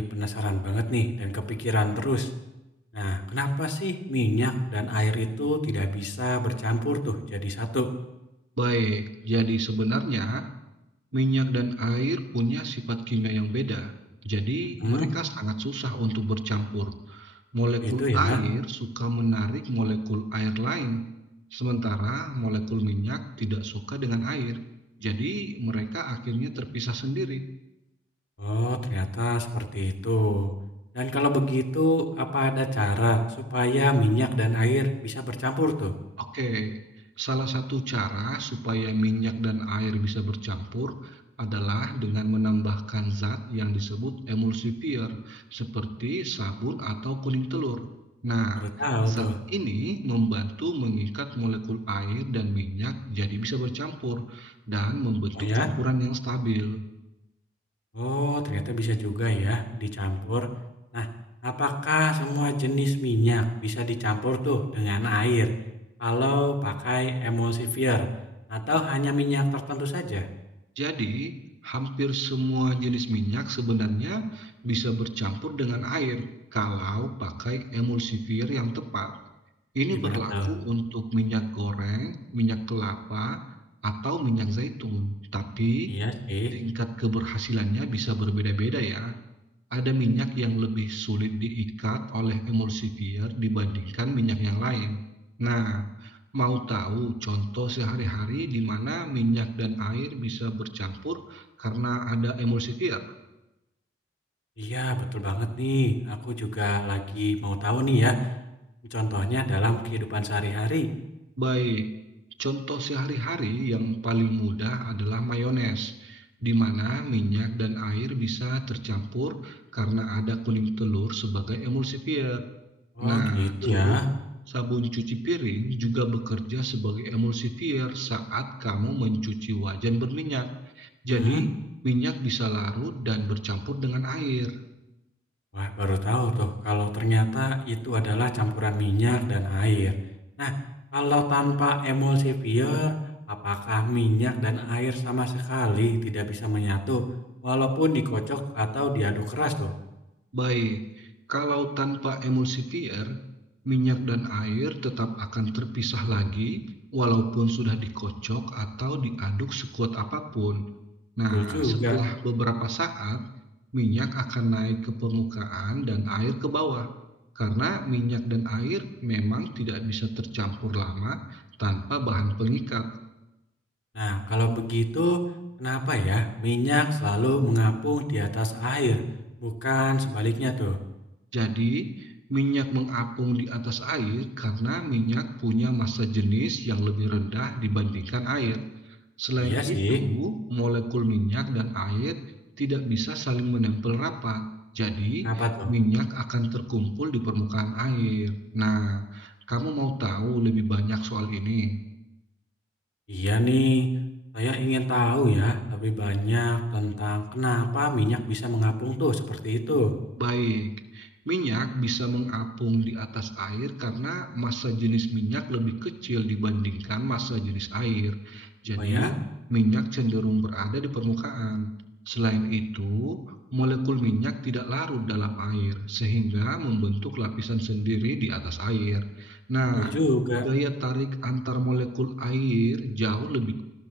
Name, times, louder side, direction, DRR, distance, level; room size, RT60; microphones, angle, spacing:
voice 1, 0.0-2.3 2.9-7.9 14.6-15.1 17.8-18.4 28.4-30.5 30.9-36.0 48.6-49.4 55.4-55.7 57.9-60.5 60.9-61.1 61.4-65.5 66.0-68.1 68.5-70.3 80.0-80.5 85.9-86.6 104.6-108.3 108.9-110.9 123.0-124.1 131.1-131.4 135.5-140.0 140.4-140.5 140.9-143.0 143.3-147.1 147.4-149.7 161.3-162.0 173.9-175.2 175.6-179.0 179.4-180.8 189.4-190.0 195.2-195.7 203.1-203.9 204.3-210.0 218.8-219.1 229.8-230.5, left 1 dB, 80° left, 4 dB, 2.6 m, -25 dB
voice 2, 8.6-10.5 11.1-13.9 14.2-21.0 21.5-24.6 25.0-27.4 36.3-36.8 37.2-47.9 48.2-48.7 49.0-56.9 70.8-71.3 71.6-76.2 76.5-79.1 79.7-83.4 83.8-85.9 86.5-89.1 89.7-95.0 95.4-103.0 111.4-111.9 112.4-122.5 123.0-123.9 124.5-130.5 130.8-131.5 131.8-134.5 150.3-153.2 153.6-156.6 156.9-160.6 161.2-163.2 163.7-166.9 167.4-172.9 181.3-188.6 189.2-192.2 192.6-194.5 194.8-201.8 210.2-219.2 219.5-221.7 222.1-229.9 230.4-233.6, right 1 dB, 90° right, 5 dB, 2.2 m, -28 dB
24.5 x 16.0 x 7.6 m, 0.95 s
head